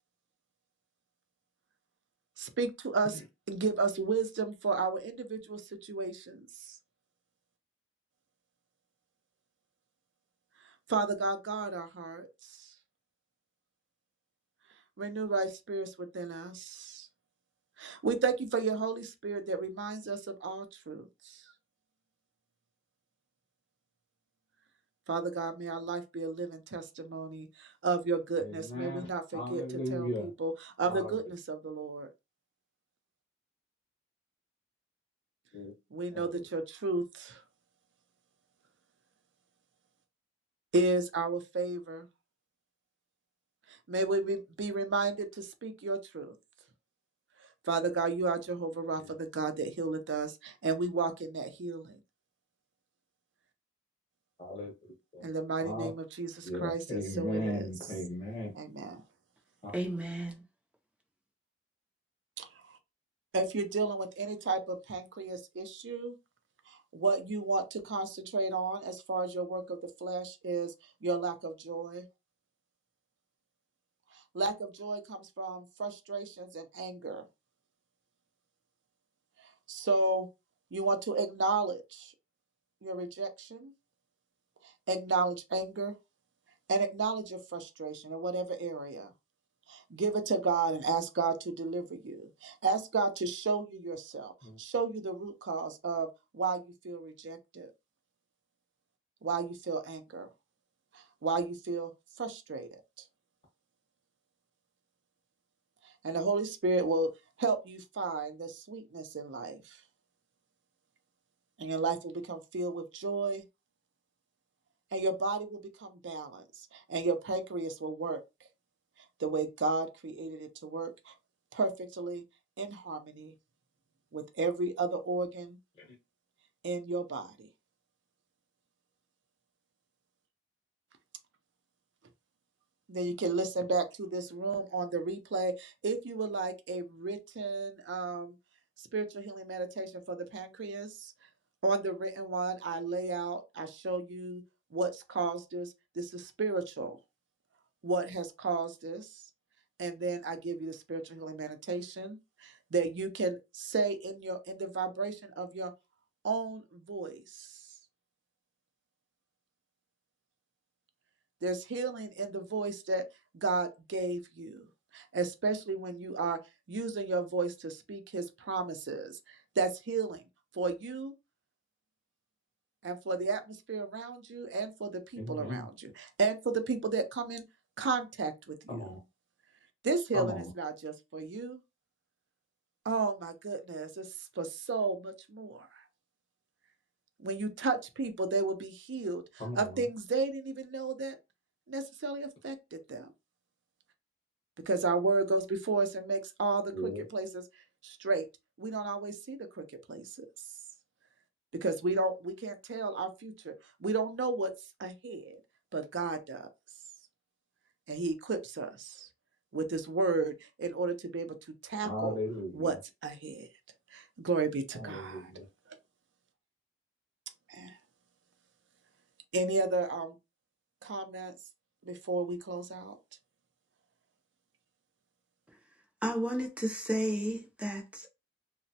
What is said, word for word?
Speak to us and give us wisdom for our individual situations. Father God, guard our hearts. Renew right spirits within us. We thank you for your Holy Spirit that reminds us of all truths. Father God, may our life be a living testimony of your goodness. Amen. May we not forget Hallelujah. to tell people of the goodness of the Lord. We know that your truth is our favor. May we be reminded to speak your truth. Father God, you are Jehovah Rapha, the God that healeth us, and we walk in that healing. Hallelujah. In the mighty name of Jesus Christ, and so it is. Amen. Amen. Amen. If you're dealing with any type of pancreas issue, what you want to concentrate on as far as your work of the flesh is your lack of joy. Lack of joy comes from frustrations and anger. So you want to acknowledge your rejection, acknowledge anger, and acknowledge your frustration in whatever area. Give it to God and ask God to deliver you. Ask God to show you yourself, mm-hmm. show you the root cause of why you feel rejected, why you feel anger, why you feel frustrated. And the Holy Spirit will help you find the sweetness in life. And your life will become filled with joy. And your body will become balanced. And your pancreas will work the way God created it to work, perfectly in harmony with every other organ in your body. Then you can listen back to this room on the replay. If you would like a written um, spiritual healing meditation for the pancreas, on the written one, I lay out, I show you what's caused this. This is spiritual. What has caused this? And then I give you the spiritual healing meditation that you can say in your in the vibration of your own voice. There's healing in the voice that God gave you, especially when you are using your voice to speak his promises. That's healing for you and for the atmosphere around you and for the people mm-hmm. around you and for the people that come in contact with you. Oh. This healing oh. is not just for you. Oh my goodness, it's for so much more. When you touch people, they will be healed oh. of things they didn't even know that necessarily affected them. Because our word goes before us and makes all the crooked places straight. We don't always see the crooked places because we don't we can't tell our future. We don't know what's ahead, but God does. And he equips us with his word in order to be able to tackle Hallelujah. What's ahead. Glory be to Hallelujah. God. Any other um, comments before we close out? I wanted to say that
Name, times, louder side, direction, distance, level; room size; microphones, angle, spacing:
voice 1, 2.4-3.2 3.5-6.7 10.9-12.3 15.0-17.1 17.8-21.4 25.1-29.6 29.9-32.1 35.9-37.4 40.7-42.1 43.9-46.3 47.6-52.0 55.2-57.7 58.5-59.0 62.4-62.5 63.3-66.1 66.7-70.7 71.0-72.1 74.3-77.2 79.7-80.3 80.7-82.1 82.8-83.7 84.9-86.0 86.7-89.1 89.7-94.3 94.6-96.1 96.3-97.7 99.2-100.3 100.9-101.9 102.2-102.8 106.0-107.1 107.4-109.8 111.6-113.4 114.9-116.4 116.7-118.2 119.2-121.1 121.5-122.2 122.6-123.3 124.1-125.6 126.6-127.5 132.9-138.4 138.9-141.1 141.6-144.4 144.7-145.7 146.0-147.0 147.8-149.1 149.8-155.7 156.2-157.5 161.4-163.0 163.3-164.7 164.9-166.4 166.7-170.2 170.6-171.1 172.8-177.4 177.8-178.9 179.8-181.6 182.9-184.1 184.4-185.8 187.2-191.2 191.7-193.1 194.7-197.4 197.8-198.3 198.6-200.3 201.6-203.5 203.8-204.5 204.8-205.4 205.7-206.5 207.9-209.1 209.5-210.3 210.6-211.4 211.6-212.2 212.5-212.8 213.0-213.5 213.9-215.3 217.5-217.7 219.3-220.2 220.8-221.3 221.8-223.0, right 3 dB, 80° right, 0.5 m, -33 dB
voice 2, 28.4-30.3 30.9-31.2 35.5-35.7 36.1-36.3 49.0-49.1 54.4-54.7 55.1-55.2 55.6-55.9 56.5-58.5 59.6-59.7 94.4-94.6 125.8-125.9 175.2-175.6 178.7-179.0 180.1-180.4 189.4-189.8 196.7-197.0 211.8-212.7 214.7-215.5, left 1 dB, 30° left, 0.8 m, -37 dB
voice 3, 59.7-60.4 226.0-228.1, equal, 5° right, 0.4 m, -33 dB
3.0 x 2.0 x 2.7 m
head